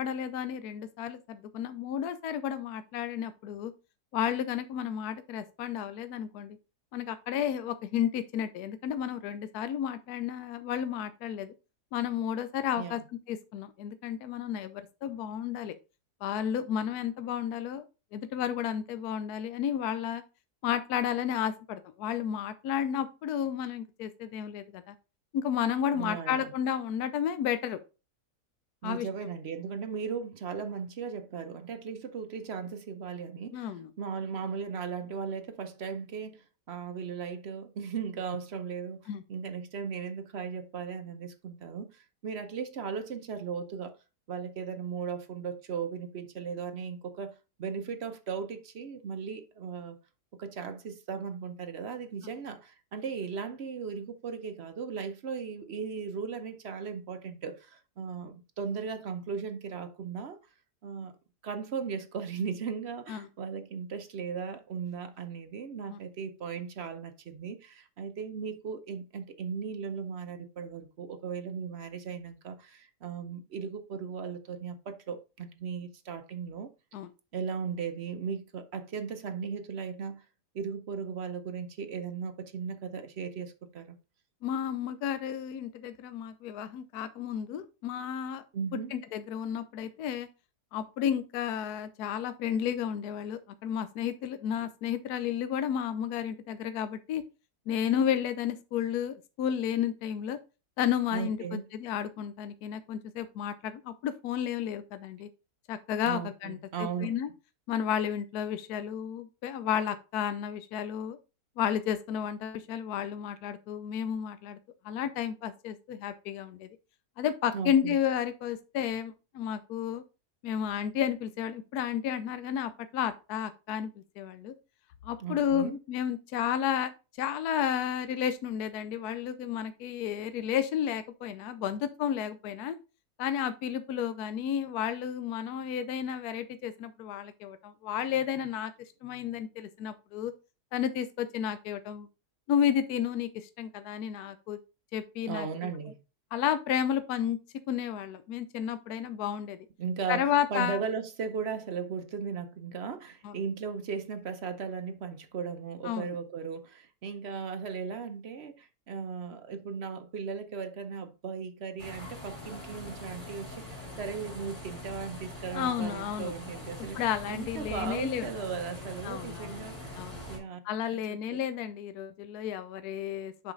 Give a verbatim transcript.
మాట్లాడలేదా అని రెండు సార్లు సర్దుకున్నా, మూడోసారి కూడా మాట్లాడినప్పుడు వాళ్ళు గనక మన మాటకి రెస్పాండ్ అవ్వలేదనుకోండి, మనకక్కడే ఒక హింట్ ఇచ్చినట్టే. ఎందుకంటే మనం రెండు సార్లు మాట్లాడినా వాళ్ళు మాట్లాడలేదు. మనం మూడోసారి యాహ్! అవకాశం తీసుకున్నాం. ఎందుకంటే మనం నైబర్స్‌తో బావుండాలి. వాళ్ళు మనం ఎంత బావుండాలో ఎదుటివారు కూడా అంతే బావుండాలి అని వాళ్ళ మాట్లాడాలని ఆశపడతాం. వాళ్ళు మాట్లాడినప్పుడు మనం ఇంక చేసేదేం లేదు కదా! ఇంక మనం గూడా యాహ్! యాహ్! మాట్లాడకుండా ఉండటమే బెటరు ఆ విషయంలో. నిజమేనండి. ఎందుకంటే మీరు చాలా మంచిగా చెప్పారు. అంటే అట్‌లీస్ట్ రెండు, మూడు ఛాన్సెస్ ఇవ్వాలి అని. అవును. మాములు మామూలుగా నాలాంటి వాళ్ళైతే ఫస్ట్ టైమ్‌కే ఆహ్, వీళ్ళు లైటు ఇంకా అవసరం లేదు. హ్మ్. ఇంకా నెక్స్ట్ టైమ్ నేనెందుకు హాయ్ చెప్పాలి అని అనేసుకుంటారు. మీరు అట్‌లీస్ట్ ఆలోచించారు లోతుగా. వాళ్ళకేదైనా మూడ్ ఆఫ్ ఉండొచ్చో, వినిపించలేదో అని ఇంకొక బెనిఫిట్ ఆఫ్ డౌట్ ఇచ్చి మళ్ళీ ఆహ్, ఒక ఛాన్స్ ఇస్తామనుకుంటారు గదా! అది ఆ! నిజంగా అంటే ఇలాంటి ఇరుగు పొరుగే కాదు లైఫ్‌లో ఈ ఈ రూల్ అనేది చాలా ఇంపార్టెంట్. ఆహ్, తొందరగా కంక్లూజన్‌కి రాకుండా ఆహ్, కన్ఫర్మ్ జేసుకోవాలి. నిజంగా ఆ! వాళ్ళకి ఇంట్రెస్ట్ లేదా? ఉందా? అనేది. ఆ! నాకైతే ఈ పాయింట్ చాలా నచ్చింది. అయితే మీకు ఎన్ అంటే ఎన్ని ఇల్లులు మారారు ఇప్పటి వరకు? ఒకవేళ మీ మ్యారేజ్ అయినంక ఆహ్, ఇరుగు పొరుగు వాళ్ళతోని అప్పట్లో అంటే మీ స్టార్టింగ్‌లో అవును. ఎలా ఉండేది? మీకు అత్యంత సన్నిహితులైన ఇరుగు పొరుగు వాళ్ళ గురించి ఏదన్నా ఒక చిన్న కథ షేర్ చేసుకుంటారా? మా అమ్మగారు ఇంటి దగ్గర మాకు వివాహం కాకముందు, మా హుహు. పుట్టింటి దగ్గర ఉన్నప్పుడైతే, అప్పుడు ఇంకా చాలా ఫ్రెండ్లీగా ఉండేవాళ్ళు. అక్కడ మా స్నేహితులు నా స్నేహితురాలు ఇల్లు గూడా మా అమ్మగారింటి దగ్గర గాబట్టి, నేను వెళ్ళేదాన్ని స్కూలు స్కూల్ లేని టైంలో. తను మా ఓకే. ఇంటికొచ్చేది ఆడుకుంటానికైనా, కొంచెం సేపు మాట్లాడ అప్పుడు ఫోన్‌లేమి లేవు కదండీ! చక్కగా ఒక ఓకే. గంట అవును. సేపైనా మన వాళ్ళ ఇంట్లో విషయాలు, పె వాళ్ళ అక్క, అన్న విషయాలు, వాళ్ళు చేసుకున్న వంట విషయాలు వాళ్ళు మాట్లాడుతూ, మేము మాట్లాడుతూ అలా టైమ్ పాస్ చేస్తూ హ్యాపీగా ఉండేది. అదే ఓకే. పక్కింటి వారికొస్తే మాకు మేము ఆంటీ అని పిలిసేవాళ్ళం. ఇప్పుడు ఆంటీ అంటున్నారు గానీ అప్పట్లో అత్త, అక్క అని పిలిసేవాళ్ళు. అప్పుడు ఓకే. మేము చాలా, చాలా రిలేషన్ ఉండేదండి. వాళ్ళకి మనకి ఏ రిలేషన్ లేకపోయినా, బంధుత్వం లేకపోయినా కానీ ఆ పిలుపులో గానీ, వాళ్ళు మనం ఏదైనా వెరైటీ చేసినప్పుడు వాళ్ళకివ్వటం, వాళ్ళేదైనా నాకిష్టమైందని తెలిసినప్పుడు తను తీసుకొచ్చి నాకివ్వటం. "నువ్విది తిను నీకిష్టం కదా!" అని నాకు చెప్పి అవునండి. నాకివ్వటం. అలా ప్రేమలు పంచుకునేవాళ్ళం. మేము చిన్నప్పుడైనా బావుండేది. ఇంకా తర్వాత పండగలొస్తే కూడా అసలు గుర్తుంది నాకింకా. అవును. ఇంట్లో చేసిన ప్రసాదాలన్నీ పంచుకోవడము ఒకరు, అవును. ఒకరు. ఇంకా అసలెలా అంటే ఆహ్, ఇప్పుడు నా పిల్లలకి ఎవరికైనా అబ్బా! ఈ కర్రీ అంటే పక్కింట్లో నుంచి ఆంటీ వచ్చి, "సరే నువ్వు తింటావా? అని తీసుకురా అబ్బా" అవును. ఇంట్లో అవును. ఉండింది. అసలు ఇప్పుడు ఎంత అలాంటివి లేనే లేవు. బాగుంటదో అదసలు అవునవును. నిజంగా. అవును. యాహ్! అలా లేనే చెప్పండి. లేదండి. ఈ రోజుల్లో ఎవరి స్వా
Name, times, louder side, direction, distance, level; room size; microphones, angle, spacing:
voice 1, 0.0-3.7 4.1-6.6 6.9-11.5 11.9-13.0 13.3-15.7 16.2-17.8 18.1-20.2 20.6-24.9 25.3-27.8 28.8-29.1 33.5-33.9 39.1-39.2 63.1-63.3 65.9-66.0 76.9-77.1 84.4-88.4 88.7-90.3 90.7-97.2 97.7-100.4 100.8-101.4 101.7-105.3 105.7-107.3 107.7-111.2 111.6-114.6 114.8-116.7 117.2-120.0 120.4-124.5 125.0-132.8 133.2-138.7 139.0-140.3 140.7-142.1 142.5-144.6 144.9-145.7 146.3-147.4 147.7-149.6 150.1-150.8 153.2-153.4 155.8-156.2 165.5-166.3 167.0-168.3 169.0-169.6 169.9-170.2 170.6-173.5, left 9 dB, 75° left, 1.1 m, -32 dB
voice 2, 25.9-26.5 28.8-44.0 44.3-50.0 50.3-60.4 60.8-61.1 61.4-76.7 77.3-80.2 80.5-84.0 88.5-88.9 101.1-101.7 106.0-107.1 117.5-118.0 125.2-125.8 145.3-146.0 149.8-150.2 150.5-170.0 170.3-170.6 170.9-171.4, right 6 dB, 55° right, 0.8 m, -37 dB
sound 1, 161.8-170.4, left 1 dB, 10° right, 4.3 m, -43 dB
7.0 x 4.7 x 3.8 m
omnidirectional pair, 1.7 m